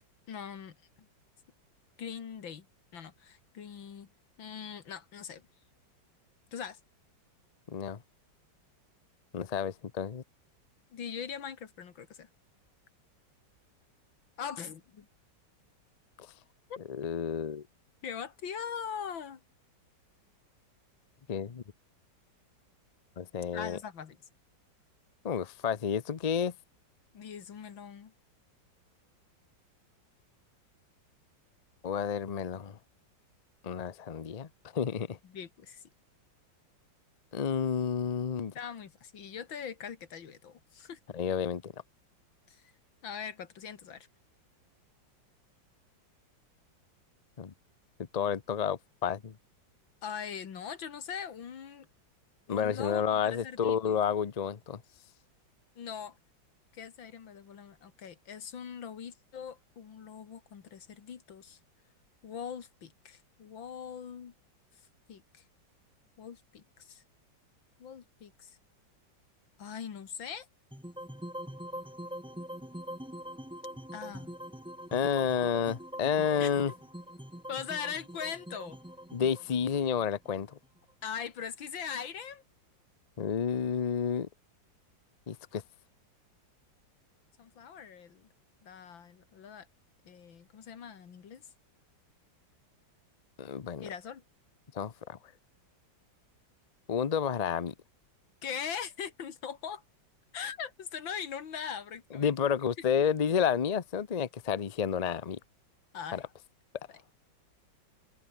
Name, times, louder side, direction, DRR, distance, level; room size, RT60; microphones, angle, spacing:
voice 1, 0.3-0.8 2.0-2.7 2.9-4.1 4.4-5.4 6.5-6.8 10.9-12.3 14.4-15.1 16.7-16.8 18.0-19.4 23.5-24.2 27.1-28.1 35.2-35.8 38.5-41.0 42.5-42.6 43.0-44.1 50.0-51.9 52.5-54.0 55.8-56.2 56.7-61.6 62.2-64.3 65.1-65.4 66.2-67.0 67.8-68.6 69.6-70.5 73.9-74.4 76.4-76.5 77.5-78.8 81.0-82.4 87.4-88.3 88.6-89.7 90.1-91.4 93.8-94.2 98.4-99.8 100.3-102.3 105.9-106.2, left 7 dB, 85° left, 2.6 m, -41 dB
voice 2, 7.7-8.0 9.3-10.2 16.2-16.3 16.8-17.6 21.3-21.6 23.2-23.8 25.2-26.5 31.8-32.8 33.6-35.2 37.3-38.5 41.1-41.7 47.4-47.5 48.1-49.4 52.5-54.8 74.9-76.7 79.1-80.6 83.2-84.3 85.3-85.6 93.4-93.9 94.7-95.2 96.9-97.7 102.1-105.4 106.1-106.2, left 7 dB, 65° left, 0.4 m, -30 dB
sound 1, 70.7-80.9, equal, 5° right, 2.0 m, -44 dB
open air
omnidirectional pair, 2.1 m